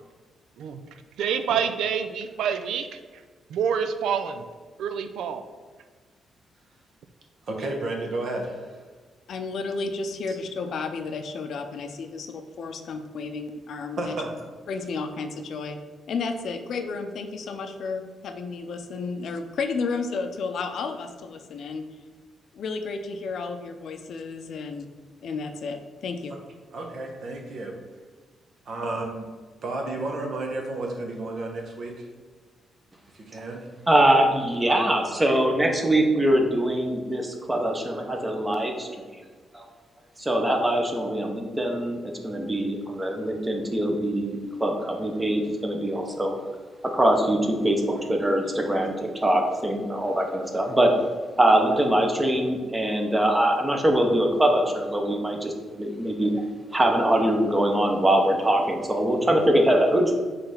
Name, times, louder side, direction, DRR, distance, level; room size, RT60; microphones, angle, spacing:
voice 1, 1.2-3.0 3.5-4.4 4.8-5.4, right 7 dB, 90° right, 9 dB, 0.4 m, -27 dB
voice 2, 7.5-8.8 10.3-10.4 14.0-14.3 26.3-26.4 26.7-27.8 28.6-29.3 29.6-32.1 33.1-33.7, right 2 dB, 50° right, 1 dB, 1.1 m, -32 dB
voice 3, 9.3-14.1 14.7-15.8 16.1-21.8 22.5-24.9 25.2-26.3, left 4 dB, 60° left, 7 dB, 0.6 m, -32 dB
voice 4, 33.9-39.1 39.5-39.7 40.2-42.0 42.2-46.4 46.9-50.9 51.4-56.3 56.7-60.1, right 1 dB, 15° right, 3 dB, 0.8 m, -23 dB
5.8 x 3.3 x 5.7 m, 1.4 s
cardioid pair, 150°, 0 cm